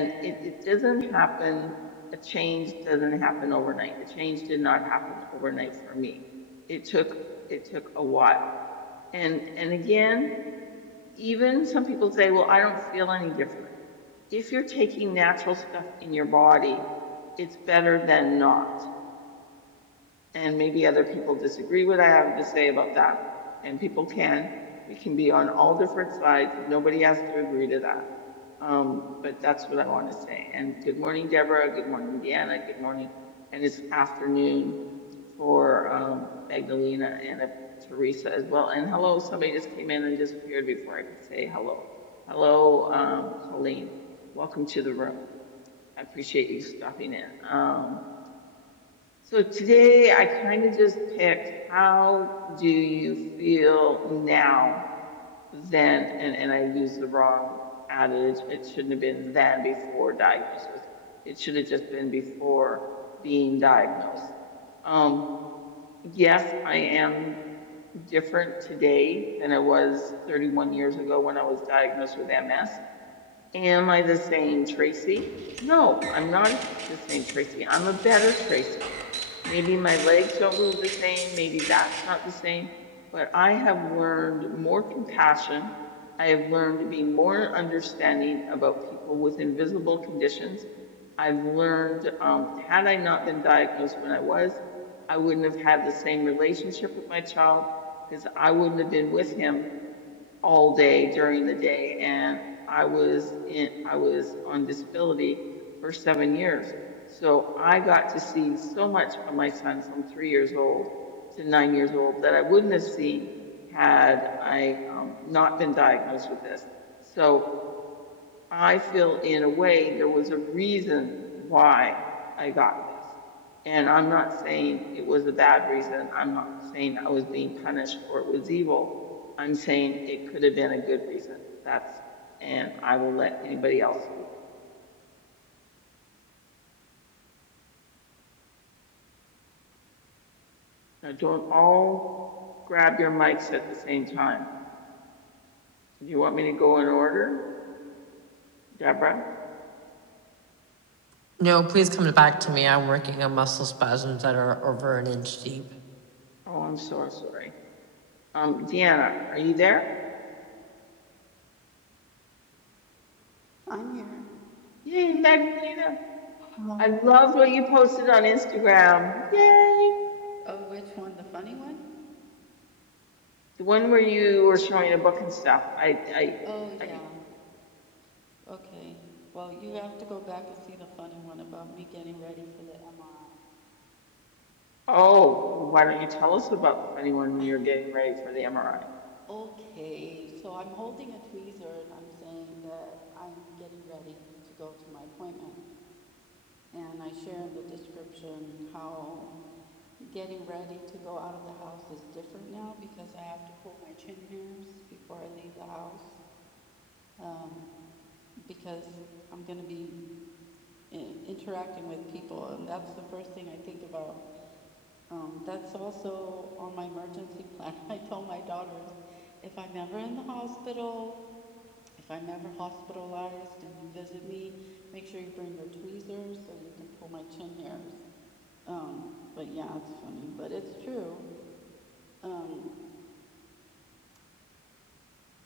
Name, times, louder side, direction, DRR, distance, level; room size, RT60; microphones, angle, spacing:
voice 1, 0.0-1.7 2.2-6.2 6.7-7.1 7.5-8.5 9.1-10.3 11.2-13.5 14.3-16.8 17.4-18.7 20.3-23.2 23.6-24.5 24.9-28.0 28.6-33.1 33.5-34.8 35.4-37.5 37.9-41.0 41.3-41.8 42.3-43.9 44.3-45.2 46.0-48.0 49.3-51.4 51.7-54.8 55.5-57.6 57.9-60.8 61.3-62.8 63.2-64.2 64.8-65.3 66.0-67.4 67.9-70.0 70.3-72.7 73.5-75.2 75.6-76.6 76.9-78.7 79.5-82.7 83.1-85.7 86.2-88.7 89.1-90.6 91.2-94.5 95.1-97.6 98.1-99.7 100.4-102.4 102.7-105.4 105.8-106.7 107.2-110.9 111.4-113.3 113.7-116.6 117.2-117.5 118.5-122.0 122.4-122.7 123.7-126.5 126.7-128.9 129.4-131.2 131.7-131.8 132.4-134.3 141.0-142.0 142.7-143.6 143.9-144.5 146.0-147.4 148.8-149.2 156.5-157.5 158.3-159.9 164.9-166.0 166.8-169.9 173.6-176.3 184.9-188.8, left 5 dB, 60° left, 13 dB, 0.4 m, -23 dB
sound 1, 75.2-75.6 76.0-77.3 77.7-82.0, right 6 dB, 35° right, 1.0 m, -33 dB
voice 2, 151.4-155.6, right 7 dB, 80° right, 16 dB, 0.4 m, -23 dB
voice 3, 163.4-164.3 165.1-165.2 166.6-167.1 170.4-171.8 176.4-177.2 178.5-179.0 179.3-183.4 187.4-187.5 189.3-194.3 194.6-195.5 196.7-199.3 200.0-206.0 207.2-207.7 208.4-208.9 209.3-210.0 210.9-214.2 215.1-221.1 222.0-227.9 228.7-229.1 229.4-231.2 232.2-232.7, equal, ahead, 2 dB, 1.0 m, -42 dB
12.5 x 9.2 x 7.8 m, 2.4 s
head